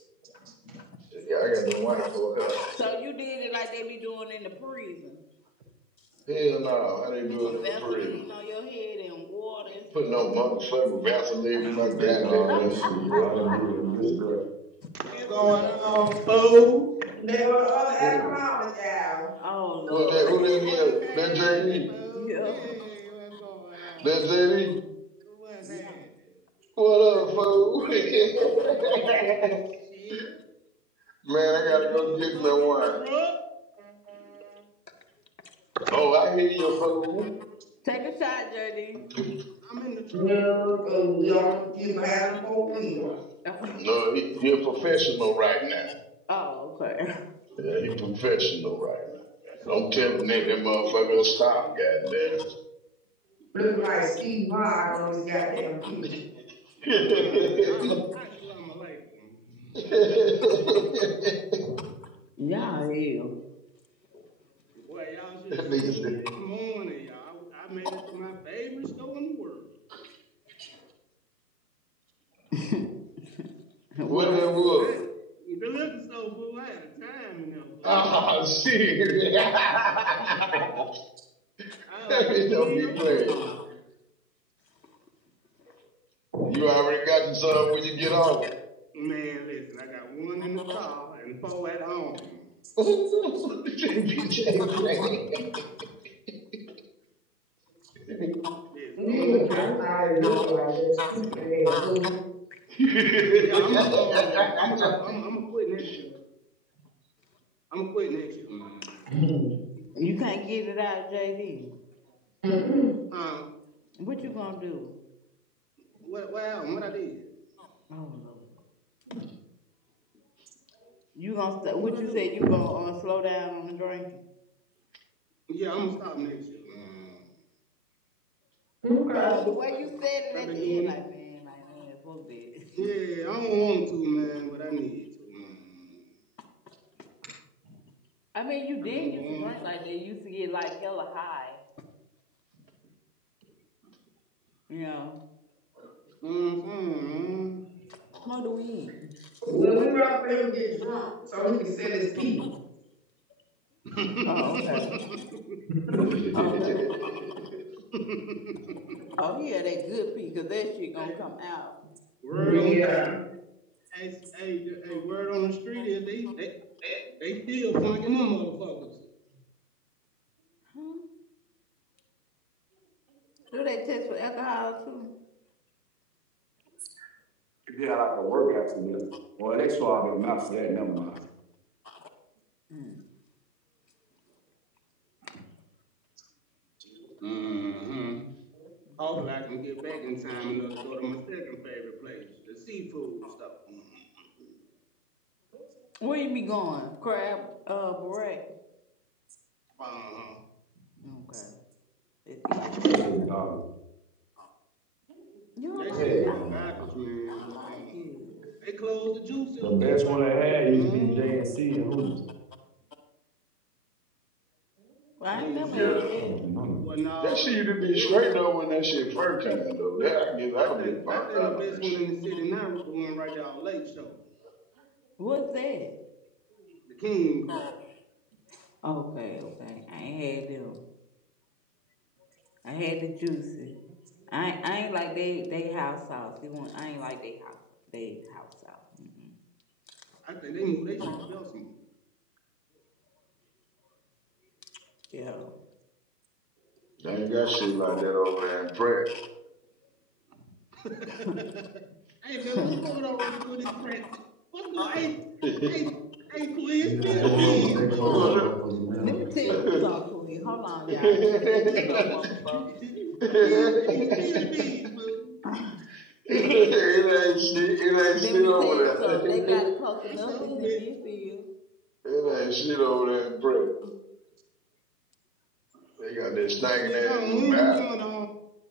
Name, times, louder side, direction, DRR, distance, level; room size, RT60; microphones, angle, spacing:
voice 1, 1.1-2.5 6.3-8.1 9.9-13.3 18.0-18.3 19.9-21.9 23.7-24.8 26.8-29.6 30.1-30.3 31.2-33.0 35.9-37.3 39.1-39.4 43.8-45.9 47.6-52.4 56.0-56.4 56.8-58.0 58.4-58.5 59.7-61.6 65.5-66.1 74.1-74.9 77.8-81.0 81.6-83.4 86.5-88.4 92.8-95.4 98.1-98.3 102.7-104.9 105.8-106.0 145.8-145.9 156.1-156.9 157.2-157.6 215.7-216.1 217.2-222.0 247.0-249.1 255.0-255.1 255.4-255.8 257.2-257.6 258.1-258.5 259.5-259.8 260.9-262.3 263.2-264.7 266.3-269.6 272.0-273.7 276.0-277.8, right 3 dB, 85° right, 1 dB, 2.6 m, -24 dB
voice 2, 1.7-2.1 2.4-5.2 6.6-6.7 7.3-10.3 11.5-11.9 12.4-14.0 15.1-15.8 19.4-20.8 22.1-22.9 25.6-26.1 27.8-27.9 28.4-28.7 32.4-32.5 36.6-36.9 37.2-37.3 37.8-39.0 43.4-43.8 44.3-44.4 46.3-47.2 55.8-55.9 57.8-58.0 62.4-63.4 64.1-64.3 70.7-70.8 72.5-72.9 73.2-73.5 73.9-75.0 81.7-81.8 82.6-83.8 87.5-87.7 88.0-88.4 90.4-90.8 94.5-95.1 95.3-95.6 98.4-98.6 99.5-99.7 100.2-100.5 101.0-101.4 101.7-102.1 103.7-103.9 108.8-109.1 109.9-111.7 113.9-115.0 117.6-118.5 121.2-124.1 129.1-132.9 138.3-141.6 144.7-145.2 148.1-149.3 152.2-152.5 154.3-155.3 155.9-156.0 156.3-157.1 159.2-161.7 164.9-165.0 165.8-165.9 170.7-171.0 173.5-175.1 181.8-182.0 182.7-183.0 188.9-189.2 189.9-190.0 190.3-190.4 190.8-190.9 193.2-193.4 196.0-198.4 201.0-201.5 202.3-202.7 204.4-204.5 205.6-206.7 207.3-208.5 211.3-211.4 212.0-212.1 215.2-216.4 217.3-217.4 218.0-218.3 219.2-219.3 222.3-222.4 223.3-223.4 225.2-225.9 227.5-227.7 228.5-230.8 232.6-233.8 234.3-237.6 237.9-239.3 241.0-241.2 245.1-245.5 247.5-248.5 249.1-249.3 251.1-251.4 252.4-253.4 254.8-255.0 257.1-258.4 259.0-262.6 265.4-265.8 266.3-266.6 266.9-271.5 272.4-272.5 273.8-273.9 276.5-276.7, left 3 dB, 80° left, 4 dB, 1.9 m, -33 dB
voice 3, 11.6-14.4 24.0-24.1 69.9-70.1 70.6-70.7 156.0-156.2 158.7-159.2 177.0-177.1 177.7-179.0 179.4-181.2 186.9-187.1 188.6-188.7 195.5-195.6 201.3-201.4 203.0-203.6 205.9-206.9 208.3-208.5 209.6-212.2 216.2-216.9 226.6-226.7 256.8-259.2, right 4 dB, 20° right, 4 dB, 1.0 m, -27 dB
voice 4, 14.9-17.1 20.5-24.1 24.5-24.6 25.3-26.4 28.6-29.0 29.9-30.4 31.5-33.3 33.8-34.6 35.8-36.0 39.6-40.6 49.6-51.8 53.7-54.1 56.8-57.9 58.2-59.8 64.9-69.7 74.2-74.5 74.8-75.0 75.4-78.0 81.9-83.5 88.9-92.5 98.7-99.7 100.2-100.3 103.4-106.2 107.7-109.0 113.1-113.5 116.0-117.2 121.7-122.6 125.5-127.2 130.3-130.9 132.7-136.0 138.8-139.6 146.2-147.7 153.8-155.0 155.5-155.6 157.9-159.2 161.0-161.3 162.2-163.1 163.9-166.5 167.2-168.9 187.2-188.3 189.0-194.0 194.4-194.5 199.8-200.4 201.0-201.1 202.4-203.0 205.7-208.1 208.6-211.4 215.3-216.0 216.8-218.1 220.6-224.1 226.9-227.8 240.2-241.7 250.7-251.3 251.5-251.6 252.2-254.0 254.5-255.1 255.7-255.9 256.3-258.4 259.4-259.6 260.4-260.6 261.7-261.8 262.5-263.1 263.4-265.4 270.0-270.8 276.0-276.1 276.8-278.3, right 3 dB, 60° right, 2 dB, 2.3 m, -31 dB
voice 5, 17.2-19.3 40.1-43.1 53.5-56.0 86.3-86.5 99.0-102.1 109.1-109.5 112.4-112.9 119.1-119.2 128.8-129.4 149.4-152.4 155.7-156.0 162.3-163.2 166.8-166.9, equal, 5° right, -4 dB, 0.7 m, -25 dB
19.5 x 6.7 x 2.8 m, 0.83 s
figure-of-eight pair, 145°, 49 cm